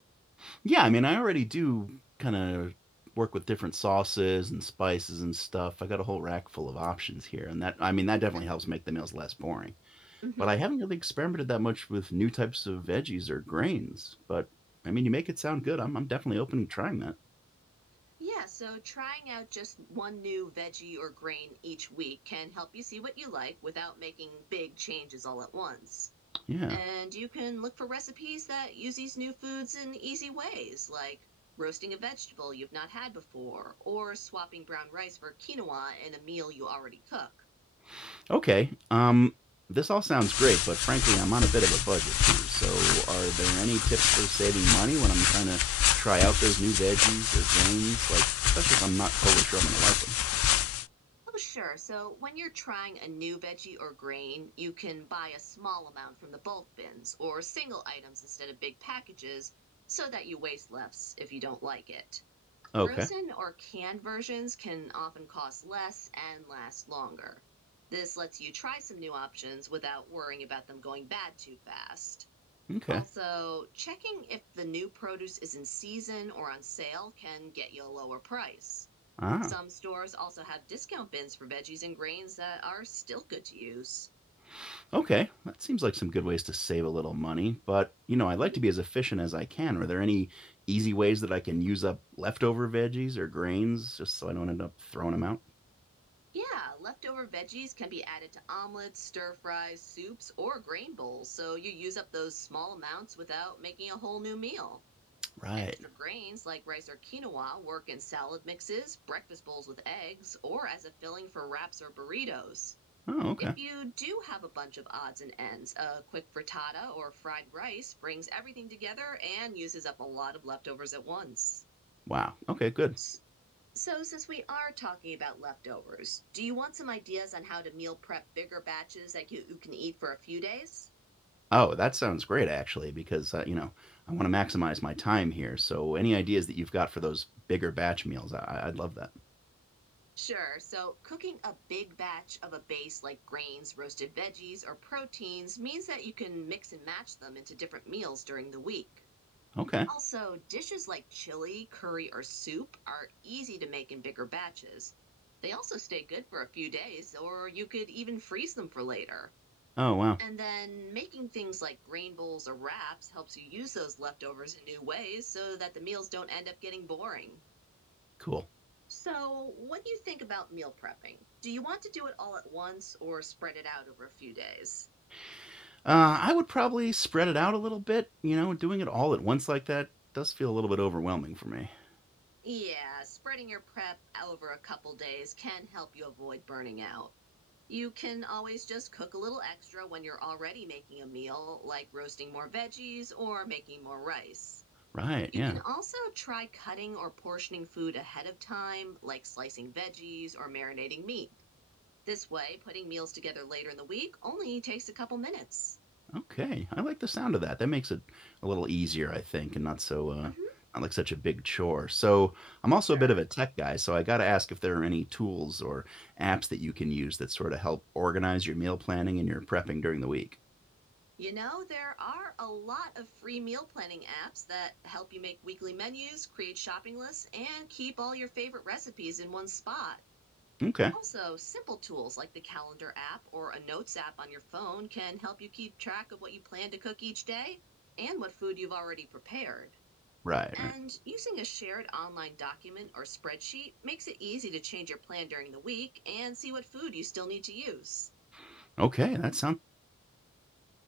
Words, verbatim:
Yeah, I mean, I already do kinda work with different sauces and spices and stuff. I got a whole rack full of options here, and that I mean, that definitely helps make the meals less boring. But I Mhm. haven't really experimented that much with new types of veggies or grains, but, I mean, you make it sound good. I'm I'm definitely open to trying that. Yeah, so trying out just one new veggie or grain each week can help you see what you like without making big changes all at once. Yeah. And you can look for recipes that use these new foods in easy ways, like roasting a vegetable you've not had before, or swapping brown rice for quinoa in a meal you already cook. Okay, um, this all sounds great, but frankly, I'm on a bit of a budget too, so are there any tips for saving money when I'm trying to try out those new veggies or grains? Like, especially if I'm not totally sure I'm gonna like them. Oh, sure. So when you're trying a new veggie or grain, you can buy a small amount from the bulk bins or single items instead of big packages so that you waste less if you don't like it. Okay. Frozen or canned versions can often cost less and last longer. This lets you try some new options without worrying about them going bad too fast. Okay. Also, checking if the new produce is in season or on sale can get you a lower price. Ah. Some stores also have discount bins for veggies and grains that are still good to use. Okay, that seems like some good ways to save a little money, but you know, I'd like to be as efficient as I can. Are there any easy ways that I can use up leftover veggies or grains just so I don't end up throwing them out? Yeah, leftover veggies can be added to omelets, stir fries, soups, or grain bowls, so you use up those small amounts without making a whole new meal. Right. Extra grains like rice or quinoa work in salad mixes, breakfast bowls with eggs, or as a filling for wraps or burritos. Oh, okay. If you do have a bunch of odds and ends, a quick frittata or fried rice brings everything together and uses up a lot of leftovers at once. Wow. Okay, good. S- So, since we are talking about leftovers, do you want some ideas on how to meal prep bigger batches that you, you can eat for a few days? Oh, that sounds great actually, because uh, you know, I want to maximize my time here. So any ideas that you've got for those bigger batch meals, I I'd love that. Sure. So, cooking a big batch of a base like grains, roasted veggies, or proteins means that you can mix and match them into different meals during the week. Okay. Also, dishes like chili, curry, or soup are easy to make in bigger batches. They also stay good for a few days, or you could even freeze them for later. Oh, wow. And then making things like grain bowls or wraps helps you use those leftovers in new ways so that the meals don't end up getting boring. Cool. So, what do you think about meal prepping? Do you want to do it all at once or spread it out over a few days? Uh, I would probably spread it out a little bit. You know, doing it all at once like that does feel a little bit overwhelming for me. Yeah, spreading your prep over a couple days can help you avoid burning out. You can always just cook a little extra when you're already making a meal, like roasting more veggies or making more rice. Right, You can yeah. also try cutting or portioning food ahead of time, like slicing veggies or marinating meat. This way, putting meals together later in the week only takes a couple minutes. Okay. I like the sound of that. That makes it a little easier, I think, and not so uh Hmm. not like such a big chore. So, I'm also a bit of Sure. a tech guy, so I got to ask if there are any tools or apps that you can use that sort of help organize your meal planning and your prepping during the week. You know, there are a lot of free meal planning apps that help you make weekly menus, create shopping lists, and keep all your favorite recipes in one spot. Okay. Also, simple tools like the calendar app or a notes app on your phone can help you keep track of what you plan to cook each day and what food you've already prepared. Right, right. And using a shared online document or spreadsheet makes it easy to change your plan during the week and see what food you still need to use. Okay, that sounds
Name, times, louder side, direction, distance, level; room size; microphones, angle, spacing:
voice 1, 0.4-2.7 3.2-14.5 14.8-17.1 26.5-26.8 37.9-39.3 39.7-48.2 48.6-50.1 62.7-63.1 72.7-73.0 79.2-79.5 84.5-95.4 105.4-105.7 113.1-113.5 122.1-123.0 131.5-139.1 149.6-149.9 159.8-160.2 168.2-168.4 175.1-179.9 180.1-181.8 194.9-195.6 206.1-210.3 210.7-220.3 230.6-230.9 240.2-240.7 248.3-249.5, right 1 dB, 5° right, 0.4 m, -30 dB
voice 2, 10.2-10.6 18.2-26.1 26.7-31.2 31.6-37.3 42.9-43.0 51.3-59.5 59.9-62.2 62.8-67.3 67.9-72.2 72.9-78.9 79.5-84.1 88.4-88.6 96.3-104.8 105.5-112.7 113.4-121.6 123.0-123.2 123.7-130.9 140.2-148.8 149.9-154.9 155.4-159.3 160.2-167.4 168.9-171.2 171.4-174.9 182.4-187.1 187.7-194.6 195.3-201.3 202.1-205.7 210.2-210.5 212.9-213.2 221.2-230.0 230.9-237.6 238.0-239.7 240.5-248.1, right 5 dB, 90° right, 0.9 m, -39 dB
sound 1, 40.2-50.8, left 11 dB, 80° left, 0.4 m, -26 dB
5.1 x 2.5 x 3.2 m
head